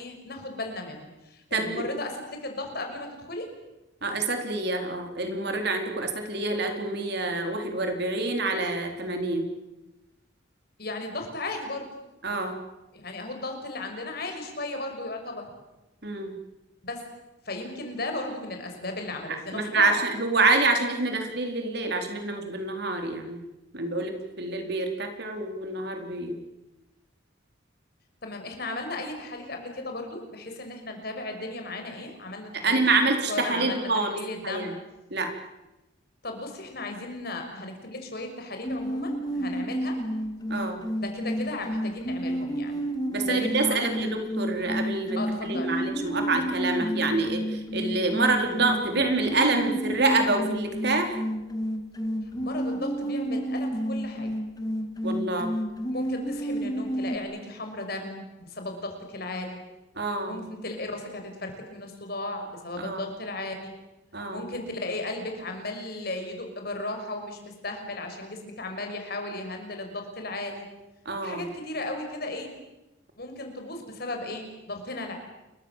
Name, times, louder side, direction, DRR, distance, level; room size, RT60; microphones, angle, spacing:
voice 1, 0.0-3.5 10.8-11.9 12.9-15.5 16.8-17.0 17.4-20.0 28.2-32.8 33.3-34.7 36.2-40.0 41.0-42.8 43.3-44.1 45.2-45.7 52.4-54.3 55.9-59.6 60.3-63.7 64.3-70.7 71.2-72.5 73.2-75.2, left 2 dB, 55° left, 4 dB, 6.0 m, -35 dB
voice 2, 1.5-1.8 4.0-9.5 12.2-12.6 16.0-16.3 19.5-23.4 23.7-26.4 32.6-34.2 34.4-34.7 35.1-35.3 40.5-40.8 43.1-51.1 55.0-55.5 60.0-60.4 62.8-63.0 64.1-64.4 71.1-71.5, right 3 dB, 55° right, 5 dB, 4.3 m, -27 dB
sound 1, 38.6-57.2, equal, 20° left, 2.2 m, -31 dB
29.5 x 23.5 x 7.5 m, 0.99 s
head